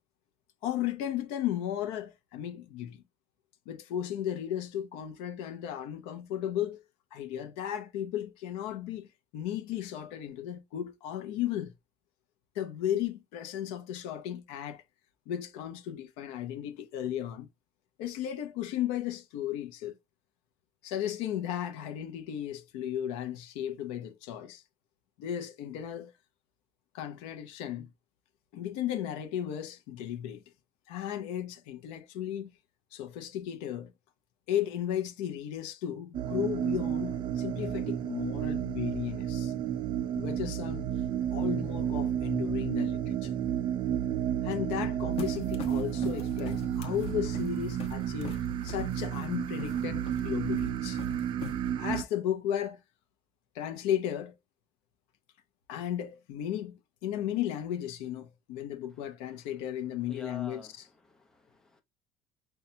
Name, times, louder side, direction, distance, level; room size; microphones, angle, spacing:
voice 1, 0.6-3.0 3.7-6.8 7.1-9.1 9.3-11.7 12.5-14.8 15.3-17.5 18.0-20.0 20.8-24.6 25.2-26.1 26.9-27.9 28.5-30.4 30.9-32.5 32.9-33.9 34.5-39.5 40.2-40.8 41.3-43.3 44.4-51.0 51.8-52.8 53.5-54.3 55.7-60.9, left 11 dB, 90° left, 0.7 m, -35 dB
sound 1, 36.1-52.0, right 10 dB, 45° right, 0.4 m, -32 dB
sound 2, 45.2-51.9, left 6 dB, 65° left, 0.9 m, -44 dB
voice 2, 60.1-60.7 61.0-61.8, left 3 dB, 5° left, 0.8 m, -47 dB
5.4 x 2.3 x 2.7 m
cardioid pair, 140°, 11 cm